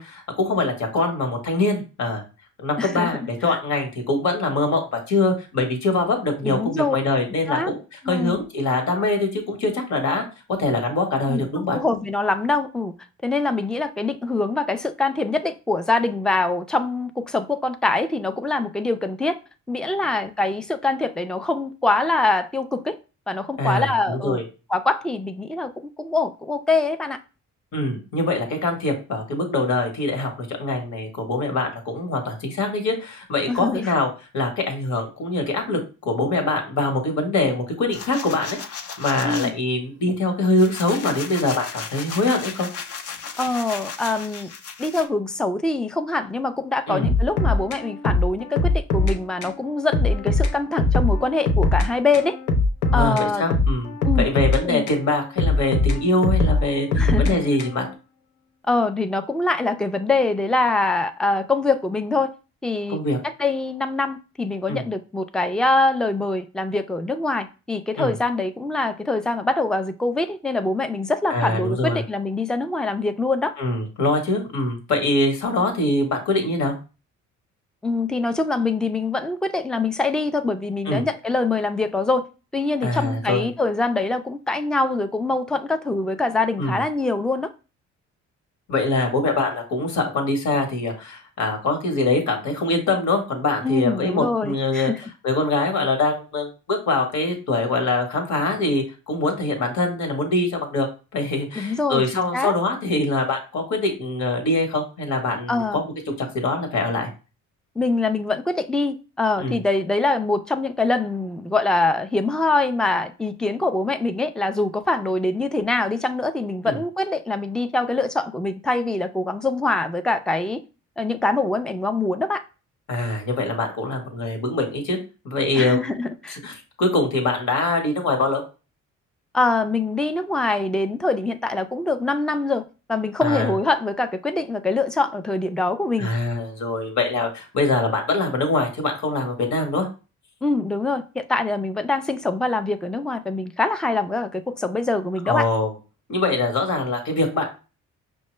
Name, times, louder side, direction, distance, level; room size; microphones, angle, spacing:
voice 1, 0.0-2.2 2.6-7.8 8.0-10.2 10.6-11.8 23.6-24.4 27.7-34.1 34.3-42.7 46.9-47.1 52.9-57.9 62.9-63.2 64.7-64.8 68.0-68.1 71.3-72.0 73.6-76.7 80.9-81.0 82.8-83.5 86.6-86.8 88.7-94.9 95.2-100.9 101.1-105.9 106.2-107.1 109.4-109.6 116.7-116.8 122.9-125.0 125.2-125.8 126.3-128.4 133.2-133.5 136.0-139.9 145.3-145.7 146.1-147.5, left 2 dB, 70° left, 1.2 m, -23 dB
voice 2, 2.8-3.1 6.4-7.0 7.5-7.7 8.0-8.4 11.3-12.9 13.2-19.4 19.7-23.0 23.3-24.4 24.7-25.7 26.0-27.2 33.5-33.9 39.2-39.5 43.4-44.5 44.8-52.4 52.9-53.4 54.0-54.3 54.6-54.9 57.0-57.4 58.7-62.3 62.6-63.0 63.2-73.5 77.8-82.3 82.5-87.5 93.6-95.0 101.6-102.5 105.5-105.8 107.8-120.6 121.0-122.4 125.5-126.4 129.3-132.6 132.9-136.1 140.4-145.5, left 3 dB, 5° left, 0.3 m, -24 dB
sound 1, 37.9-39.5 40.0-45.1, left 6 dB, 50° left, 0.6 m, -35 dB
sound 2, 47.0-49.2 49.4-49.6 49.9-51.9 52.1-55.0 55.4-57.9, left 3 dB, 90° left, 0.7 m, -21 dB
5.3 x 2.2 x 3.1 m
cardioid pair, 90°, 30 cm